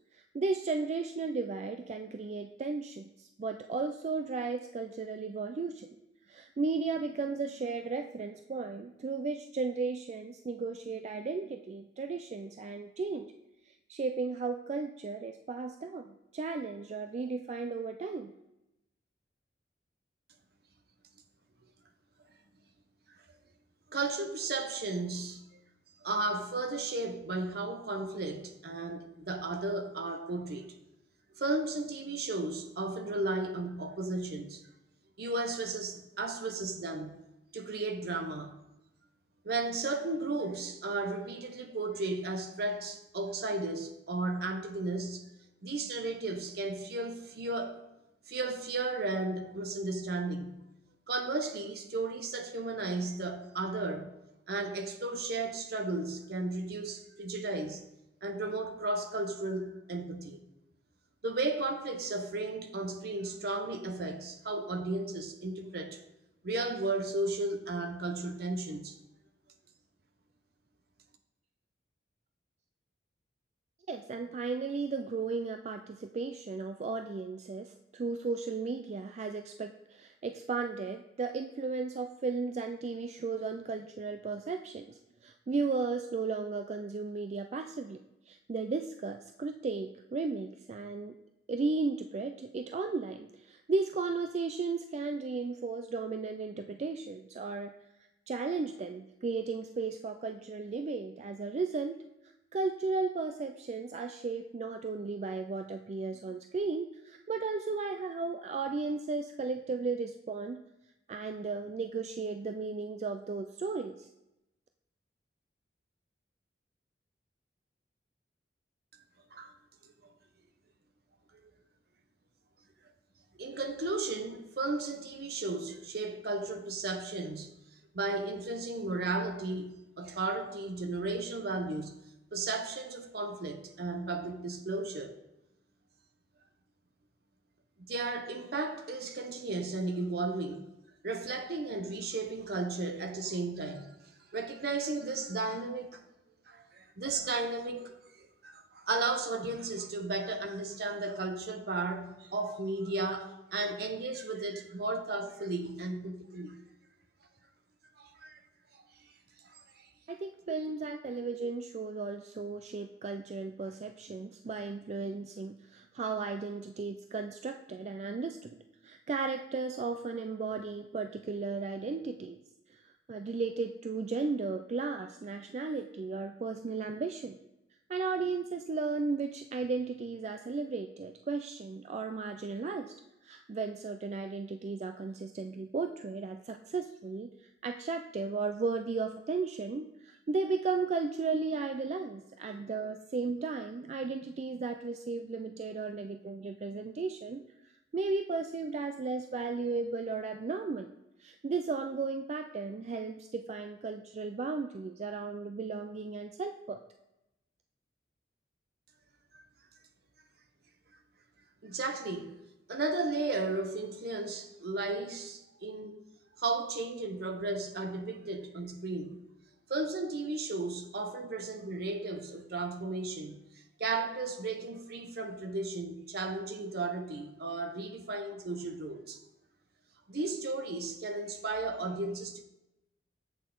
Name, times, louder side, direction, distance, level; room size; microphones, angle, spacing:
voice 1, 0.1-5.9 6.3-13.3 13.7-18.3 73.9-88.0 88.3-91.1 91.5-97.7 98.3-102.0 102.5-110.6 111.1-114.1 160.1-168.6 168.8-172.4 172.7-177.4 177.9-182.9 183.2-197.5 197.9-200.9 201.2-206.8, right 4 dB, 40° right, 0.3 m, -35 dB
voice 2, 23.9-25.4 26.0-30.7 31.4-34.6 35.2-37.2 37.5-38.5 39.4-45.2 45.6-47.8 48.3-50.6 51.1-54.1 54.5-57.8 58.2-60.4 61.2-66.0 66.4-69.0 119.3-119.5 123.4-127.5 127.9-131.9 132.3-135.2 137.8-140.6 141.0-143.9 144.3-146.0 146.5-156.6 158.0-158.4 158.7-158.8 159.4-159.9 211.6-212.3 212.7-216.0 216.4-219.2 219.7-223.4 223.8-229.2 230.1-232.4, right 3 dB, 60° right, 0.8 m, -34 dB
8.0 x 6.4 x 3.8 m
head